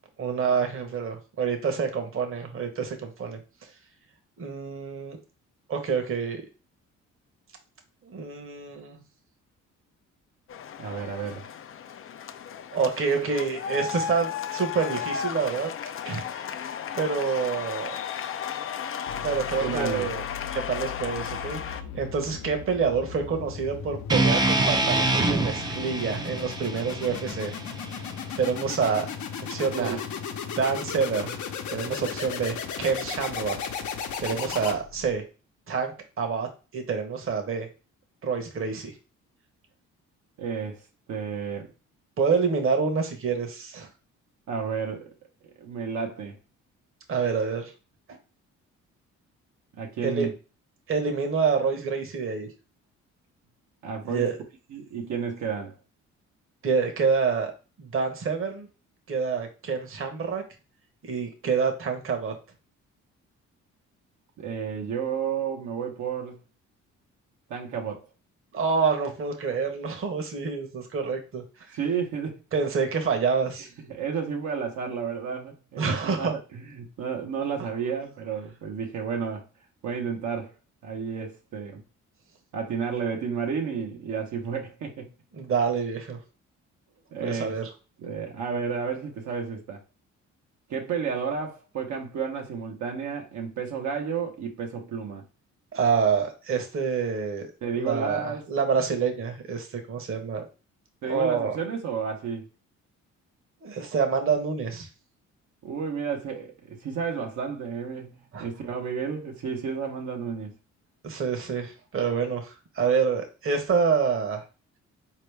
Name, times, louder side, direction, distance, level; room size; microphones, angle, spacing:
voice 1, 0.2-3.4 4.4-5.2 5.7-6.4 8.0-9.0 12.7-15.7 16.1-16.5 16.9-17.9 19.2-20.2 20.7-27.5 28.4-29.1 29.4-30.0 30.5-31.4 31.7-33.6 34.2-35.2 35.7-36.5 36.7-37.7 38.2-38.9 42.2-43.9 47.1-47.7 50.0-50.3 50.9-52.5 54.1-54.3 56.6-57.5 57.8-58.7 59.1-60.4 61.0-62.3 68.5-71.4 72.5-73.7 75.8-76.3 85.4-86.2 87.2-87.7 95.7-97.5 97.8-100.4 101.1-101.6 103.6-104.9 108.3-108.5 111.0-114.4, right 5 dB, 45° right, 1.1 m, -27 dB
sound 1, 10.5-21.8, left 8 dB, 45° left, 0.4 m, -34 dB
voice 2, 10.8-11.5 19.6-20.1 29.6-30.0 40.4-40.8 41.1-41.7 44.5-45.1 45.6-46.4 49.8-50.3 53.8-54.3 54.7-55.7 64.4-66.4 67.5-68.1 71.7-72.4 73.9-79.4 79.8-80.5 80.8-81.8 82.5-85.1 87.1-87.6 88.0-89.8 90.7-95.2 97.6-98.4 101.0-102.4 105.6-110.5, right 6 dB, 70° right, 1.0 m, -31 dB
sound 2, 19.1-35.2, left 7 dB, 70° left, 0.8 m, -36 dB
sound 3, 24.1-28.3, right 2 dB, 15° right, 0.5 m, -26 dB
4.2 x 2.9 x 3.4 m
cardioid pair, 90°, 30 cm